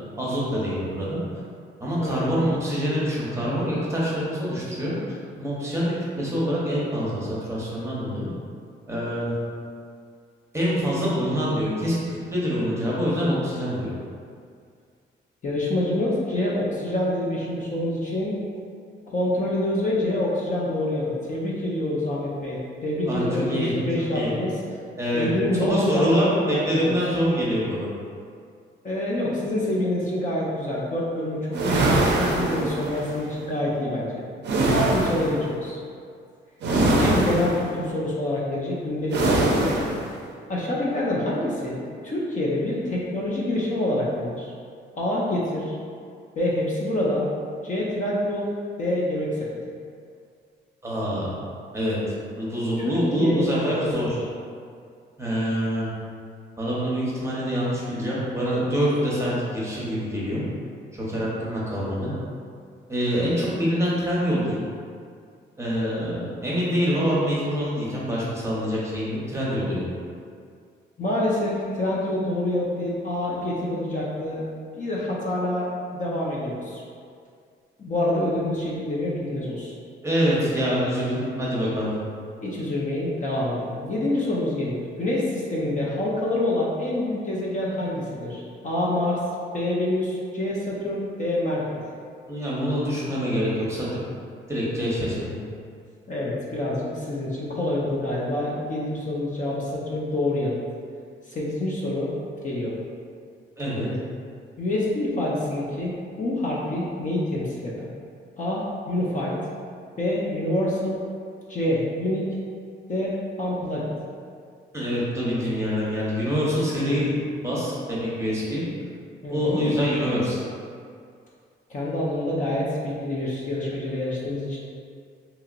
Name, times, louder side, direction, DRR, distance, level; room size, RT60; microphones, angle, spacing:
voice 1, 0.2-1.2 1.8-8.3 8.9-9.3 10.5-13.9 23.1-24.3 25.0-25.3 25.6-27.9 50.8-51.3 51.7-52.0 52.4-54.1 55.2-55.9 56.6-60.4 60.9-62.1 62.9-64.6 65.6-69.8 80.0-81.9 92.3-94.0 94.5-95.4 103.6-103.9 114.7-117.1 117.4-118.6 119.3-120.4, equal, 15° right, -7 dB, 0.8 m, -25 dB
voice 2, 2.0-2.4 15.4-18.4 19.1-24.5 25.1-27.0 28.8-34.1 34.6-35.8 36.9-39.7 40.5-41.8 42.0-44.5 45.0-45.8 46.4-47.3 47.6-48.5 48.8-49.5 52.8-54.2 71.0-74.4 74.8-76.8 77.8-79.7 82.4-89.2 89.5-91.6 96.1-100.6 101.3-102.1 102.4-102.7 104.6-107.9 108.4-109.4 110.0-111.0 111.5-112.3 112.9-113.9 119.2-119.7 121.7-124.6, left 1 dB, 40° left, -5 dB, 0.6 m, -26 dB
sound 1, 31.5-33.1 34.4-35.4 36.6-37.7 39.1-40.1, right 2 dB, 60° right, 0.5 m, -23 dB
2.8 x 2.7 x 2.5 m, 2.2 s
cardioid pair, 90°, 20 cm